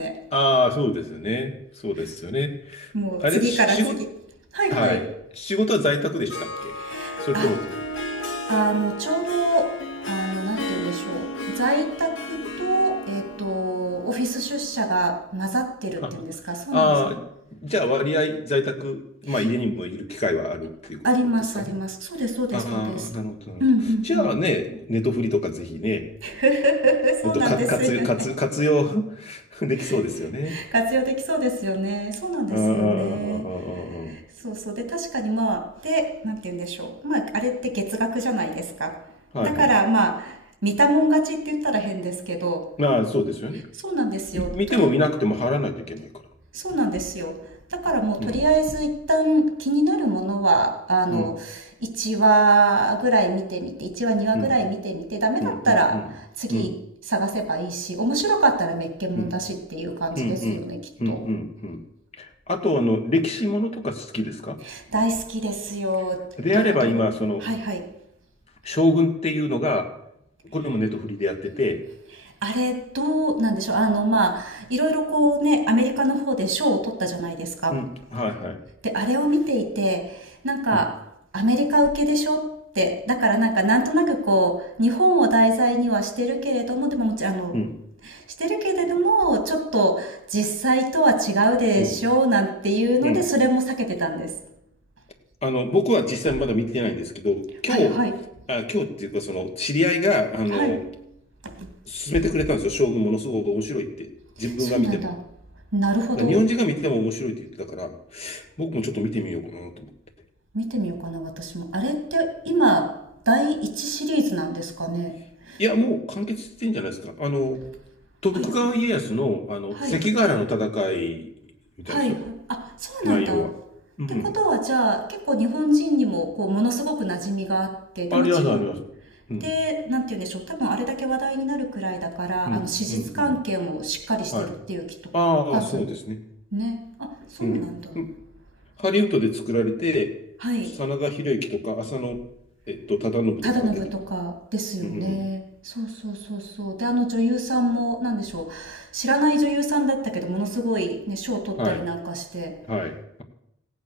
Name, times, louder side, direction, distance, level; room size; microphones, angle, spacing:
voice 1, 0.3-1.5 1.8-2.9 3.2-3.9 4.7-5.0 5.4-6.7 7.2-7.6 16.0-16.1 16.7-17.2 17.6-21.0 21.5-21.7 22.5-23.6 24.0-26.0 27.4-30.5 32.5-34.2 39.3-39.7 42.8-43.6 44.3-46.1 48.2-48.4 51.1-51.3 54.3-54.5 55.4-56.0 56.5-56.7 59.1-59.3 60.1-60.6 61.0-61.8 62.2-64.6 66.4-67.4 68.6-69.9 70.5-71.8 77.7-77.9 78.1-78.6 80.7-80.8 87.5-87.7 91.8-91.9 93.0-93.2 95.4-97.9 98.5-100.8 101.9-104.1 104.4-105.0 106.2-109.9 115.6-117.6 118.2-121.3 121.8-122.2 123.0-123.5 124.0-124.3 128.1-128.8 129.3-129.5 132.5-133.4 134.3-134.5 135.1-136.2 137.4-137.6 137.9-138.1 138.8-140.1 140.8-142.2 142.7-143.8 144.8-145.2 151.6-151.8 152.7-153.2, left 1 dB, 30° left, 1.4 m, -24 dB
voice 2, 2.9-4.1 4.5-5.1 6.7-7.5 8.5-9.8 10.1-16.9 19.3-19.4 21.0-23.0 23.6-24.3 26.2-28.3 29.8-30.0 30.5-33.5 33.8-39.0 39.4-42.7 43.8-44.9 46.5-56.1 56.4-56.7 57.1-60.8 61.1-61.2 64.6-67.0 67.4-67.9 72.2-77.8 78.8-81.0 81.3-82.5 82.7-87.6 88.1-94.3 97.7-98.1 100.5-100.9 101.4-101.7 104.4-105.2 105.7-106.4 110.5-113.0 113.3-115.2 115.5-115.6 118.4-118.5 119.8-120.0 121.9-123.5 124.1-128.6 129.4-134.9 135.5-135.8 136.5-138.0 140.4-140.8 143.4-152.6, right 1 dB, 75° right, 2.3 m, -24 dB
Harp, 6.0-15.0, left 1 dB, 75° left, 1.1 m, -33 dB
16.5 x 8.7 x 6.4 m
head